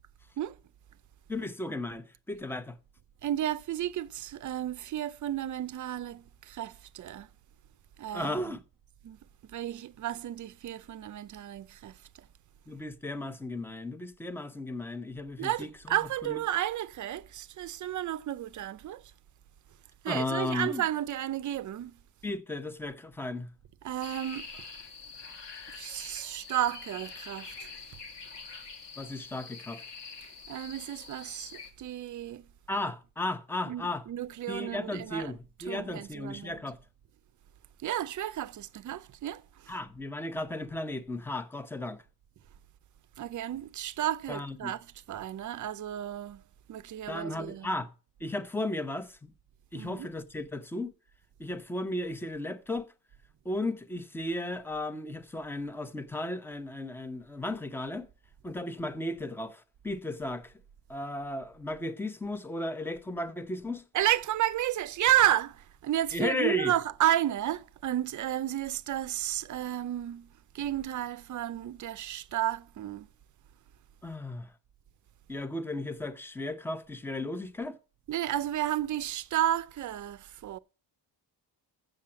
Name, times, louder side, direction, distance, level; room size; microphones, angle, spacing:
voice 1, 1.3-2.8 8.1-8.6 12.7-15.7 16.2-16.4 20.1-20.8 22.2-23.5 29.0-29.8 32.7-34.0 34.5-36.8 39.7-42.0 44.3-44.7 47.1-47.9 48.2-49.3 49.7-50.9 51.4-52.9 53.4-58.1 58.4-60.5 60.9-63.8 66.1-66.7 74.0-74.5 75.3-77.8, left 2 dB, 5° left, 0.7 m, -35 dB
voice 2, 3.2-7.3 8.0-8.6 9.0-9.2 9.5-12.3 15.4-19.1 20.0-22.0 23.8-24.7 25.7-27.7 30.2-32.5 33.7-35.3 35.7-36.6 37.8-39.7 43.2-46.4 46.7-47.7 49.7-50.1 63.9-73.1 78.1-80.6, right 12 dB, 45° right, 0.6 m, -32 dB
sound 1, 24.0-31.7, left 5 dB, 85° left, 2.4 m, -45 dB
7.8 x 7.3 x 8.6 m
cardioid pair, 155°, 42 cm